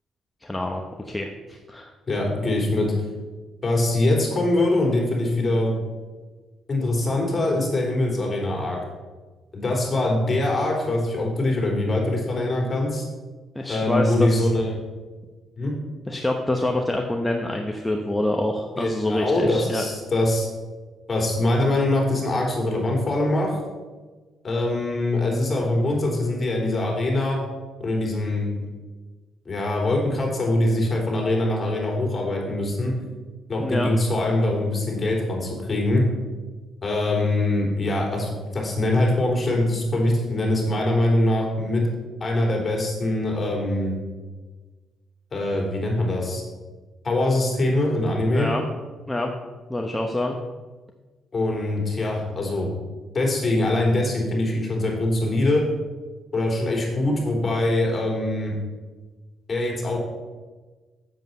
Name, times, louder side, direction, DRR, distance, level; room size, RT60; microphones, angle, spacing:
voice 1, 0.4-1.9 13.5-14.5 16.1-19.8 33.6-33.9 48.3-48.6 49.1-49.3 49.7-50.4, left 1 dB, 10° left, 2 dB, 0.9 m, -26 dB
voice 2, 2.1-2.9 3.6-5.7 6.7-8.8 9.5-13.0 13.7-14.7 15.6-15.7 18.8-20.5 21.1-23.5 24.4-27.4 27.8-28.6 29.5-33.0 33.5-36.1 36.8-41.9 42.2-44.0 45.3-46.4 47.0-48.5 51.3-52.7 53.1-55.6 56.3-58.5 59.5-60.0, left 1 dB, 35° left, 0 dB, 3.7 m, -23 dB
7.7 x 7.5 x 6.7 m, 1.3 s
cardioid pair, 90°, 0 cm